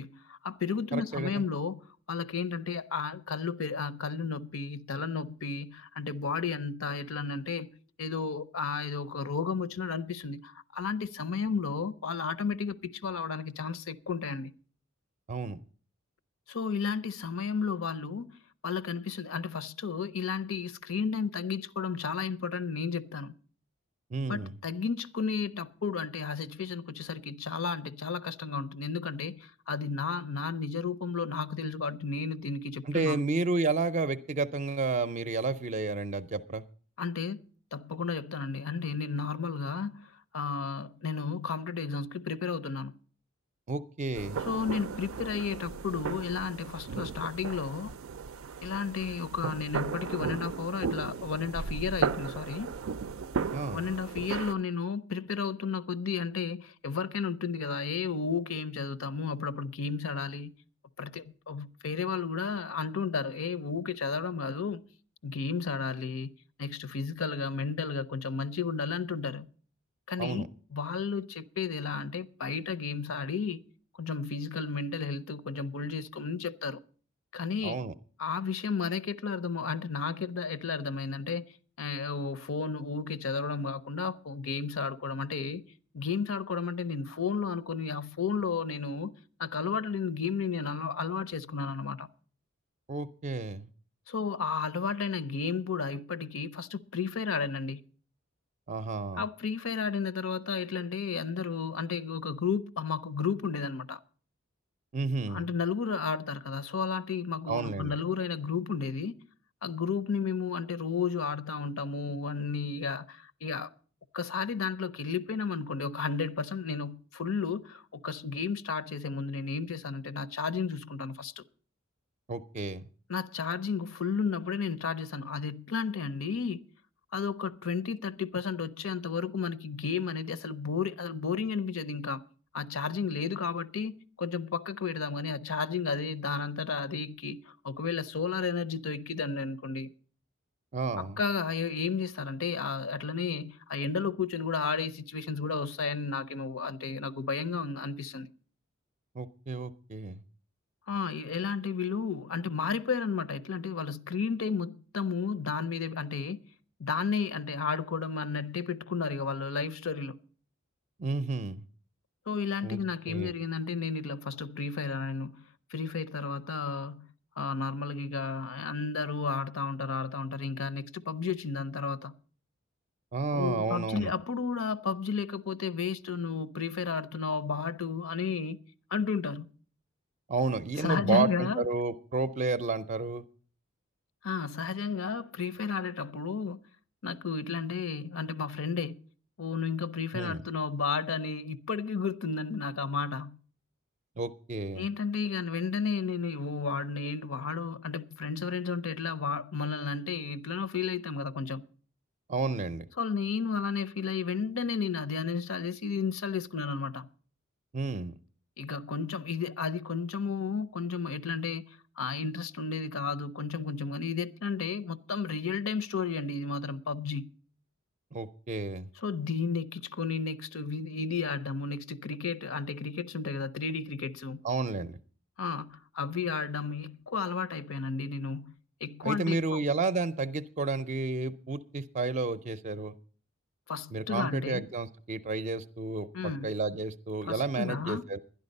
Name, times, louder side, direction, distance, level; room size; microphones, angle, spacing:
voice 1, 0.0-14.5 16.5-18.4 18.6-23.3 24.3-33.2 37.0-37.4 37.7-42.9 44.5-47.9 48.6-52.7 53.7-60.5 61.0-64.8 65.2-66.3 66.6-69.5 70.1-73.6 74.0-76.8 77.3-77.8 78.2-81.4 81.8-85.6 85.9-89.1 89.4-92.1 94.1-97.9 99.2-104.0 105.3-109.2 109.6-113.7 114.1-121.4 123.1-126.6 127.1-132.2 132.5-139.9 141.0-148.3 150.9-156.4 156.8-160.2 162.3-172.2 173.3-178.6 178.9-179.5 180.8-181.7 184.2-186.6 187.0-189.0 189.4-193.4 194.8-201.7 203.0-207.1 208.6-217.3 219.0-224.4 225.4-228.5 228.8-229.6 233.7-234.6 236.1-236.5 237.2-238.0, left 5 dB, 85° left, 0.6 m, -33 dB
voice 2, 0.9-1.4 15.3-15.6 24.1-24.5 32.9-36.6 43.7-44.5 53.5-53.9 70.2-70.5 77.6-77.9 92.9-93.7 98.7-99.2 104.9-105.5 107.5-107.9 122.3-122.8 140.7-141.2 149.1-150.2 161.0-161.6 162.6-162.8 163.1-163.3 173.1-174.1 180.3-183.2 190.1-190.4 194.2-194.8 202.3-202.9 207.7-208.2 218.1-218.9 224.4-225.0 229.0-233.0 233.9-238.2, right 3 dB, 35° right, 0.5 m, -31 dB
sound 1, 44.1-54.5, right 5 dB, 85° right, 0.5 m, -35 dB
12.0 x 10.5 x 5.3 m
head